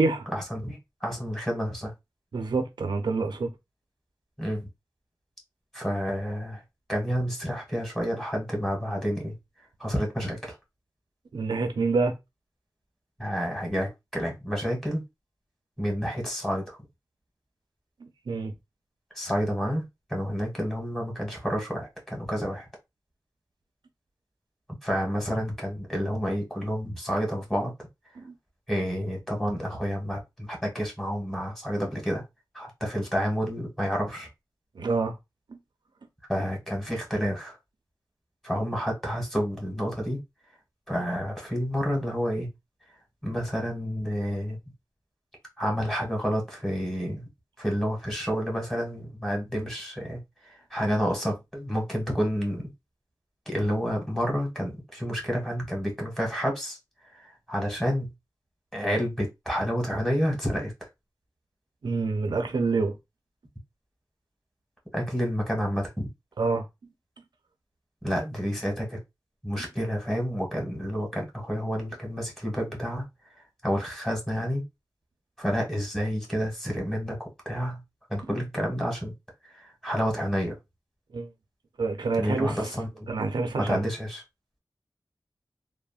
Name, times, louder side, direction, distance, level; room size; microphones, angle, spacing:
voice 1, 0.3-1.9 4.4-4.7 5.7-6.6 6.9-9.3 9.8-10.6 13.2-15.0 15.8-16.8 19.1-22.7 24.8-27.7 28.7-32.2 32.5-34.3 36.3-37.6 38.4-40.2 40.9-42.5 43.2-44.6 45.6-47.3 47.6-52.7 53.4-56.8 57.2-58.1 58.7-60.7 64.9-66.1 68.0-69.0 69.4-73.0 73.6-74.6 75.4-77.8 78.1-79.1 79.5-80.6 82.2-83.1 83.6-84.2, equal, 5° left, 1.5 m, -29 dB
voice 2, 2.3-3.5 11.3-12.1 18.0-18.5 28.2-28.3 34.7-35.1 35.5-35.6 61.8-63.0 66.4-66.6 81.1-81.3 81.8-82.6 83.1-83.9, right 3 dB, 90° right, 0.5 m, -27 dB
3.4 x 2.1 x 2.3 m
wide cardioid pair, 60°, 7 cm